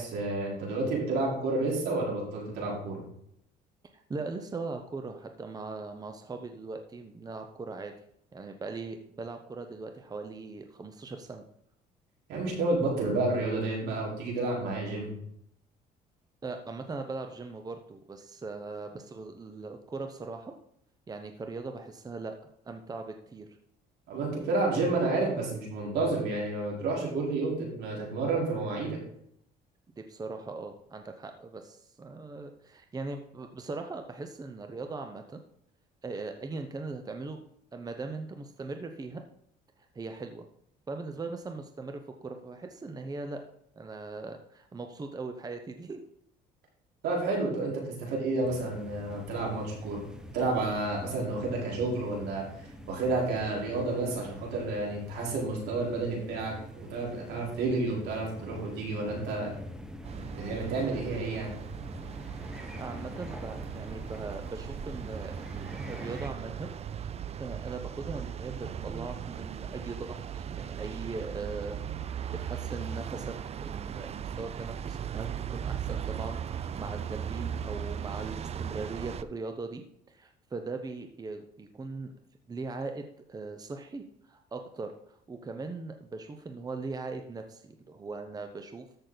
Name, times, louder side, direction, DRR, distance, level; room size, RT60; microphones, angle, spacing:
voice 1, 0.0-3.0 12.3-15.1 24.1-29.0 47.0-50.0 50.3-52.4 52.9-59.5 60.3-61.5, right 2 dB, 75° right, -2 dB, 4.5 m, -30 dB
voice 2, 3.9-7.9 8.3-11.4 16.4-20.5 21.1-22.4 22.6-23.5 30.0-35.4 36.0-37.4 37.7-39.2 39.9-40.5 40.9-43.4 43.8-46.0 62.6-66.7 67.0-67.1 67.4-71.8 72.3-82.1 82.5-84.0 84.3-88.9, right 3 dB, 20° right, 5 dB, 1.0 m, -40 dB
sound 1, 48.4-66.3, equal, 5° right, 1.3 m, -45 dB
Road Rome, 60.0-79.2, right 8 dB, 40° right, 0.5 m, -38 dB
13.5 x 6.3 x 4.1 m, 0.71 s
cardioid pair, 110°, 17 cm